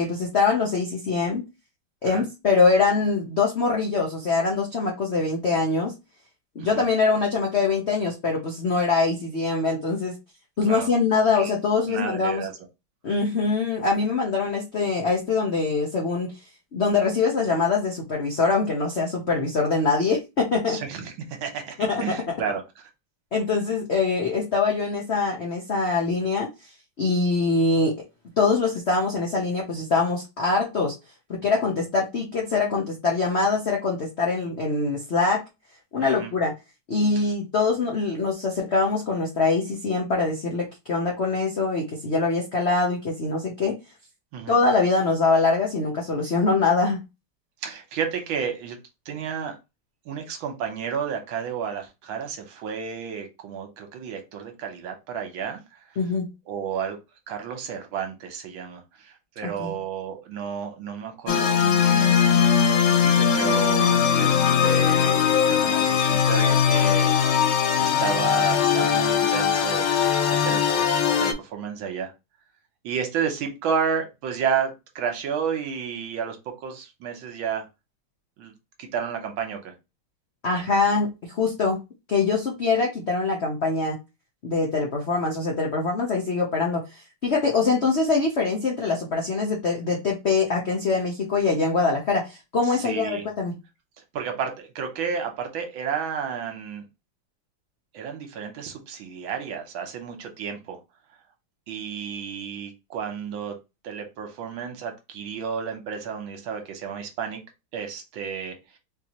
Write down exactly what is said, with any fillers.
pues estaban los A C C M, Ajá. pero eran dos morrillos, o sea, eran dos chamacos de veinte años. Yo también era una chamaca de veinte años, pero pues no era A C C M, entonces pues no Claro. hacían nada, o sea, todos les Nada de mandábamos. liderazgo. Ujú, A mí me mandaron este, a este donde, según, donde recibes las llamadas de supervisor, aunque no sea supervisor de nadie. Claro. Entonces eh, estaba yo en esa, en esa línea y todos los que estábamos en esa línea pues estábamos hartos, porque era contestar tickets, era contestar llamadas, era contestar en, en Slack, una Ujú. locura. Y todos no- nos acercábamos con nuestra A C C M para decirle que qué onda con eso y que si ya lo había escalado y que si no sé qué. Ujú. Toda la vida nos daba largas y nunca solucionó nada. Fíjate que yo tenía un ex compañero de acá de Guadalajara, se fue como creo que director de calidad para allá, Ujú, o al- Carlos Cervantes se llama, Ok. pero no, no me acuerdo bien cómo dice, pero este, déjame decirte que estaba, estaba muy denso el performance de allá. Y este de Zipcar, pues ya crasheó y a los pocos meses ya l- quitaron la campaña, ¿o qué? Ajá, justo, que yo supiera, quitaron la campaña de Teleperformance, o sea, Teleperformance ahí sigue operando. Fíjate, o sea, entonces hay diferencia entre las operaciones de, T- de T P acá en Ciudad de México y allá en Guadalajara. ¿Cómo es allá? A ver, Sí, cuéntame. porque aparte, creo que aparte eran, eran diferentes subsidiarias hace mucho tiempo. Y cuando Teleperformance adquirió la empresa donde yo estaba, que se llama Hispanic, este,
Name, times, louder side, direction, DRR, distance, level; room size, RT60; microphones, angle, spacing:
voice 1, 0.0-1.4 2.0-5.9 6.6-10.2 10.6-12.5 13.0-16.3 16.7-20.8 21.8-22.2 23.3-26.5 27.0-28.0 28.4-30.9 31.3-35.4 35.9-36.5 36.9-43.7 44.5-47.0 56.0-56.3 59.4-59.7 80.4-81.8 82.1-84.0 84.4-86.8 87.2-93.6, left 4 dB, 65° left, -1 dB, 0.6 m, -23 dB
voice 2, 11.9-12.5 20.7-21.1 21.4-22.6 36.0-36.3 44.3-44.6 47.6-48.8 49.0-49.6 50.1-55.6 56.5-57.0 57.3-67.4 67.7-72.1 72.8-77.7 78.4-78.5 78.8-79.7 92.6-93.3 94.1-96.8 97.9-100.8 101.7-103.5 103.8-107.4 107.7-108.8, right 7 dB, 75° right, 5 dB, 1.6 m, -31 dB
sound 1, 61.3-71.3, left 8 dB, 85° left, 1.5 m, -20 dB
4.0 x 2.8 x 2.9 m, 0.24 s
omnidirectional pair, 2.3 m